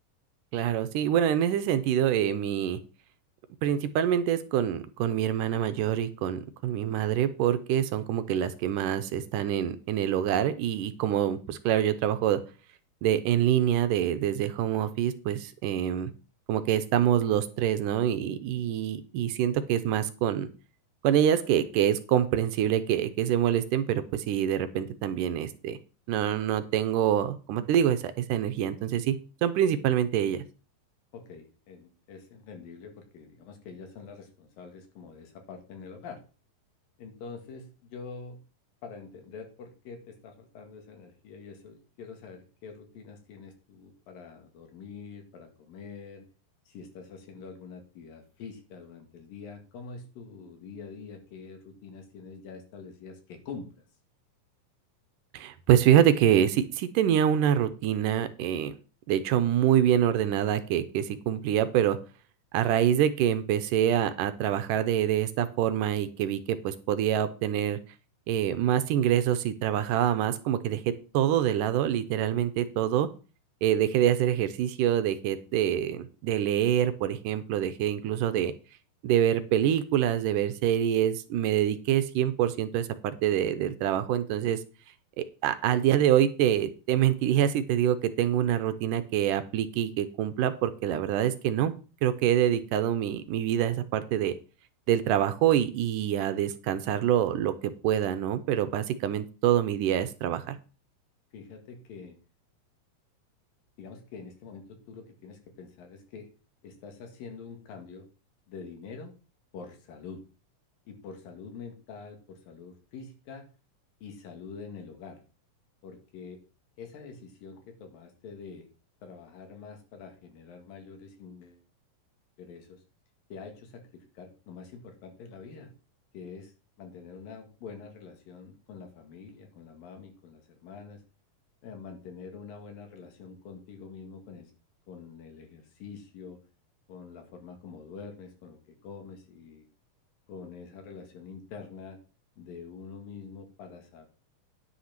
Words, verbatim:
Claro, sí, bueno, en ese sentido, eh, mi principalmente es con con mi hermana mayor y con con mi madre, porque son como que las que más están en en el hogar y y como, pues, claro, yo trabajo de en línea, de desde home office, pues, em, como que estamos los tres, ¿no? Y y y siento que es más con con ellas que que es comprensible que que se molesten, pero, pues sí, de repente también, este, no no tengo, como te digo, esa esa energía. Entonces sí, son principalmente ellas. Ok, en- es entendible porque digamos que ellas son las responsables como de esa parte en el hogar. Entonces, yo, para entender por qué te está faltando esa energía y eso, quiero saber qué rutinas tienes tú para dormir, para comer, si estás haciendo alguna actividad física durante el día. ¿Cómo es tu día a día? ¿Qué rutinas tienes ya establecidas que cumplas? Pues fíjate que sí sí tenía una rutina, eh, de hecho, muy bien ordenada que que sí cumplía, pero a raíz de que empecé a a trabajar de de esta forma y que vi que, pues, podía obtener, eh, más ingresos si trabajaba más, como que dejé todo de lado, literalmente todo, eh, dejé de hacer ejercicio, dejé de de leer, por ejemplo, dejé incluso de de ver películas, de ver series, me dediqué cien por ciento a esa parte de del trabajo. Entonces, eh, a al día de hoy te te mentiría si te digo que tengo una rutina que aplique y que cumpla, porque la verdad es que no. Creo que he dedicado mi mi vida a esa parte de del trabajo y y a descansar lo lo que pueda, ¿no? Pero básicamente todo mi día es trabajar. Fíjate que digamos que en este momento tú lo que tienes que pensar es que estás haciendo un cambio de dinero por salud, y por salud mental, por salud física y salud en el hogar, porque esa decisión que tomaste de trabajar más para generar mayores ingresos te ha hecho sacrificar lo más importante de la vida, que es mantener una buena relación con la familia, con la mami, con las hermanas, eh, mantener una buena relación contigo mismo, con el, con el ejercicio, con la forma como duermes, con lo que comes y con esa relación interna de uno mismo para saber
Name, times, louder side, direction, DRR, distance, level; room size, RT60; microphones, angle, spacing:
voice 1, 0.5-2.8 3.6-12.4 13.0-16.1 16.5-20.5 21.0-25.8 26.1-30.4 55.3-58.7 59.1-62.0 62.5-67.8 68.3-73.1 73.6-78.5 79.0-84.6 85.2-91.7 92.0-94.3 94.9-100.6, right 10 dB, 75° right, 11 dB, 2.2 m, -26 dB
voice 2, 31.1-36.2 37.0-38.4 38.8-46.3 46.7-53.8 101.3-102.2 103.8-106.3 106.6-108.1 108.5-109.1 109.5-110.2 110.9-113.5 114.0-115.2 115.8-116.4 116.8-118.7 119.0-121.6 122.4-122.8 123.3-125.7 126.1-131.0 131.6-134.5 134.9-136.4 136.9-139.7 140.3-142.0 142.4-144.1, left 5 dB, 80° left, 4 dB, 3.7 m, -45 dB
10.0 x 5.7 x 5.9 m, 0.34 s
omnidirectional pair, 4.0 m